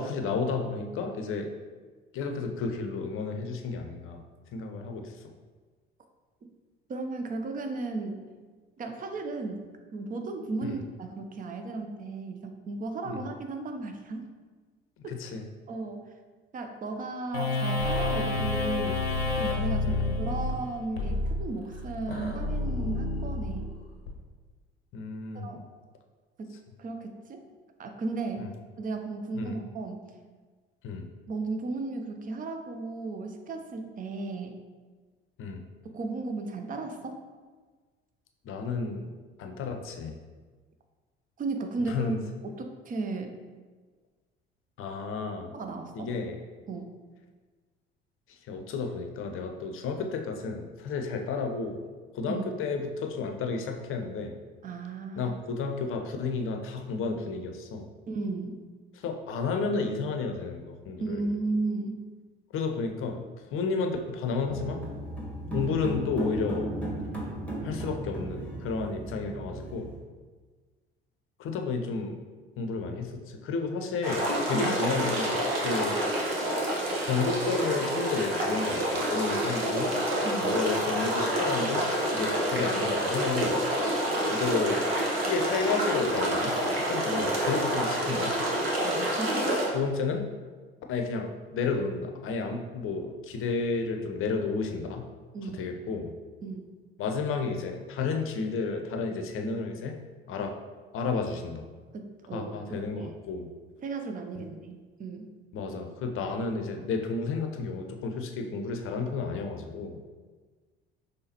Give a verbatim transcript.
아버지 나오다 보니까 이제 계속해서 그 길로 응원을 해주신 게 아닌가 생각을 하고 있어. 그러면 결국에는, 그러니까 사실은 그 모든 부모님들 다 음, 그렇게 아이들한테 일단 공부하라고 하긴 음, 한단 말이야. 그치. 어, 그러니까 너가 잘 살아야지. 너네가 정말 그런 게 큰 몫을 하긴 한 거네. 음, 그럼, 그, 그치. 그렇겠지? 아, 근데 음, 내가 그럼 궁금한 음, 건, 음, 너는 부모님이 그렇게 하라고 시켰을 때, 음. 너 고분고분 잘 따랐어? 나는 안 따랐지. 그니까, 근데 그럼 나는, 어떻게 화가 아, 나왔어? 이게, 어, 이게 어쩌다 보니까 내가 또 중학교 때까지는 사실 잘 따라고, 응. 고등학교 때부터 좀 안 따르기 시작했는데, 아, 나 고등학교가 분위기가 다 공부하는 분위기였어. 음, 그래서 안 하면은 이상한 애가 되는 거야, 공부를. 음, 그러다 보니까 부모님한테 반항은 하지만 공부는 또 오히려 할 수밖에 없는 그러한 입장이어가지고 그러다 보니 좀 공부를 많이 했었지. 그리고 사실 되게 중요한 건 그 전국성을 친구들이 주는 거 아니면 친구 응. 나를 공부 시키는데 이게 되게 아까 했는데 이거 크게 세 가지로 나눠. 첫 번째는 교육을 시킨다. 두 번째는 아예 그냥 내려놓는다. 아예 안- 뭐 기대를 좀 내려놓으신다가 음, 되겠고 음, 마지막에 이제 다른 길들을 다른 이제 재능을 이제 알아 알아봐 그, 어, 주신다가 되는 것 그렇게 같고 세 가지로 음, 나뉘겠네. 음, 맞아. 그 나는 이제 내 동생 같은 경우 조금 솔직히 공부를 잘하는 편은 아니어가지고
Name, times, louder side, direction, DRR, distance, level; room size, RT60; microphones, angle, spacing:
voice 1, 0.0-1.5 2.1-4.2 4.5-5.3 10.6-10.8 13.0-13.2 15.0-15.4 19.8-20.1 24.9-25.6 28.4-28.5 29.3-29.6 30.8-31.1 35.4-35.6 38.4-40.2 41.9-42.2 44.8-45.5 45.9-46.4 48.3-51.8 52.1-54.4 55.2-57.9 59.0-61.2 62.5-63.2 63.5-64.8 65.5-66.8 67.6-69.9 71.4-72.2 72.6-76.0 77.0-79.9 80.4-83.6 84.3-84.9 85.2-86.5 86.9-88.3 89.7-90.3 90.9-95.0 95.4-96.1 97.0-100.0 100.3-100.6 100.9-101.7 102.3-103.5 104.3-104.4 105.5-110.0, left 4 dB, 45° left, 4 dB, 0.7 m, -32 dB
voice 2, 6.9-8.2 8.8-9.6 9.9-14.3 15.0-15.2 15.7-16.1 16.5-19.0 19.4-23.7 25.3-25.6 26.4-26.5 26.8-27.4 27.8-28.5 28.8-30.0 31.3-34.6 35.8-37.2 41.4-42.2 42.6-43.3 45.5-46.1 46.7-46.9 52.3-52.5 54.6-55.4 58.1-58.6 61.0-62.0 68.8-68.9 74.5-74.8 80.2-80.6 88.8-89.6 95.3-95.6 96.4-96.7 101.9-103.1 103.8-105.3, right 3 dB, 30° right, 5 dB, 0.6 m, -35 dB
sound 1, 17.3-24.1, left 2 dB, 90° left, 0.7 m, -29 dB
sound 2, 64.5-70.0, right 1 dB, 5° left, 1.2 m, -36 dB
sound 3, 74.0-89.7, right 1 dB, 75° right, 1.0 m, -28 dB
5.5 x 3.3 x 2.9 m, 1.4 s
figure-of-eight pair, 55°, 30 cm